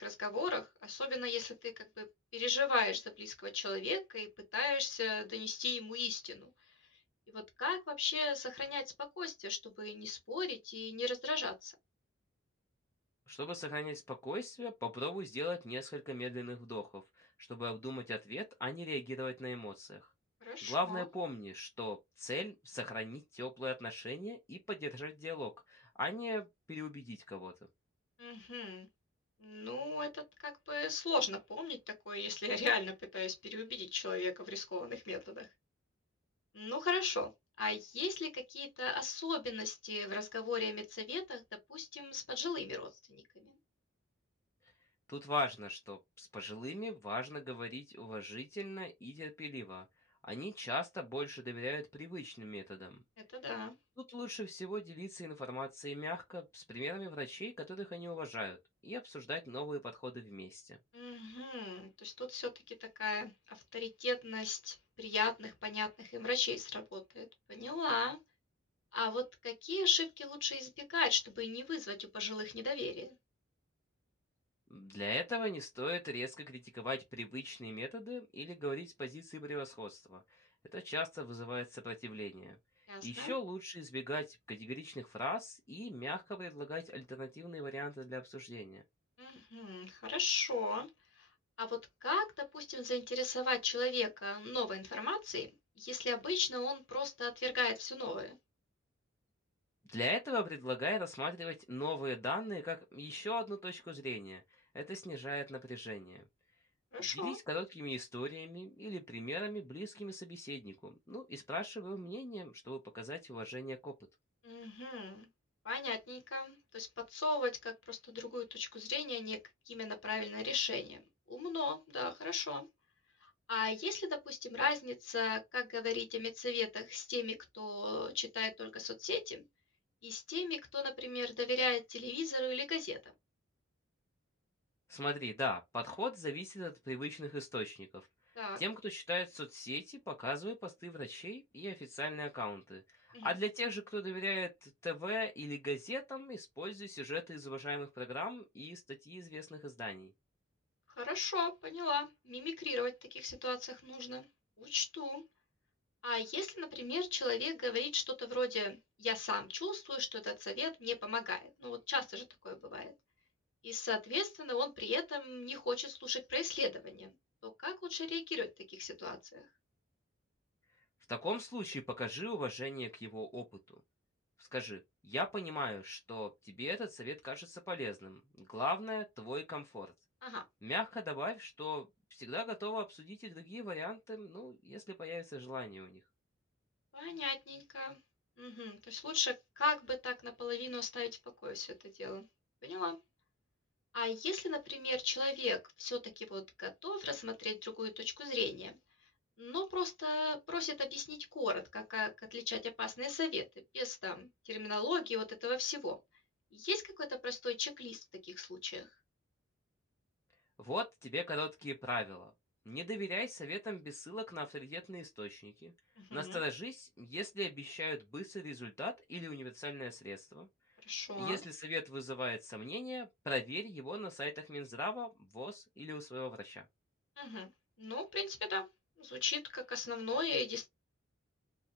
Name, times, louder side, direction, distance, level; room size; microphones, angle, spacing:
voice 1, 0.0-2.1 2.3-6.5 7.3-8.8 9.2-11.7 20.4-21.0 28.2-28.9 29.4-31.8 32.1-35.5 36.5-37.3 37.6-41.4 41.7-43.6 53.3-53.7 60.9-62.5 63.0-68.2 68.9-73.1 82.9-83.3 89.2-90.9 91.2-91.3 91.6-95.5 95.8-98.4 106.9-107.4 114.4-115.3 115.6-119.4 119.7-121.0 121.3-122.7 123.5-129.4 130.0-133.0 138.3-138.6 143.1-143.3 151.0-154.3 154.6-155.2 156.0-162.9 163.6-167.1 167.4-169.5 180.2-180.4 186.9-188.0 188.4-191.1 191.4-192.2 192.6-193.0 193.9-198.8 199.4-203.4 203.7-206.0 206.5-208.9 216.0-216.4 220.9-221.4 227.2-227.5 227.8-228.7 229.0-230.7, left 4 dB, 65° left, 0.9 m, -37 dB
voice 2, 13.3-20.1 20.6-27.5 45.1-49.9 50.3-53.0 54.0-58.6 58.8-60.8 74.7-82.6 83.0-88.8 99.9-104.4 104.7-106.2 107.1-113.9 134.9-138.1 138.6-150.1 171.1-173.4 174.4-179.9 180.6-186.0 210.6-212.3 212.7-215.7 216.1-220.5 221.2-226.6, left 1 dB, 15° left, 0.4 m, -40 dB
2.5 x 2.2 x 2.8 m
head